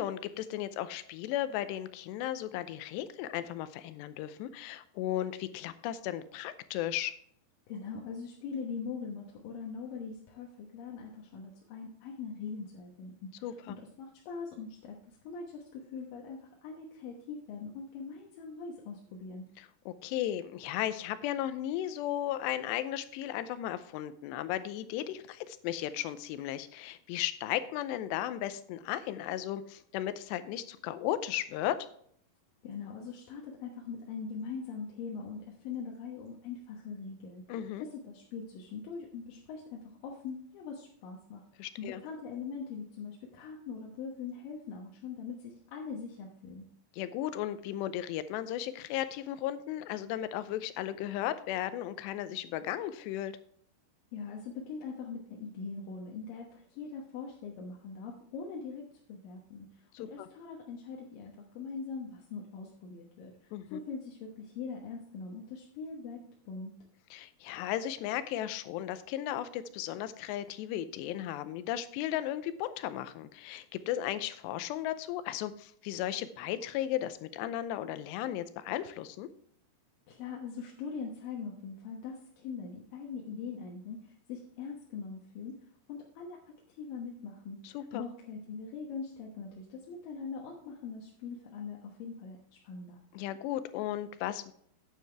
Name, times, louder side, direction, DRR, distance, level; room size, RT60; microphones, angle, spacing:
voice 1, 0.0-7.2 13.4-13.8 19.6-31.9 37.5-37.9 41.6-42.0 46.9-53.3 59.9-60.3 63.5-63.8 67.1-79.3 87.6-88.0 93.1-94.5, left 12 dB, 85° left, 12 dB, 2.8 m, -35 dB
voice 2, 7.7-19.5 32.6-37.4 37.8-46.7 54.1-66.7 80.1-85.6 85.9-93.0, left 5 dB, 65° left, -1 dB, 2.5 m, -42 dB
9.2 x 9.2 x 3.4 m, 0.66 s
omnidirectional pair, 4.9 m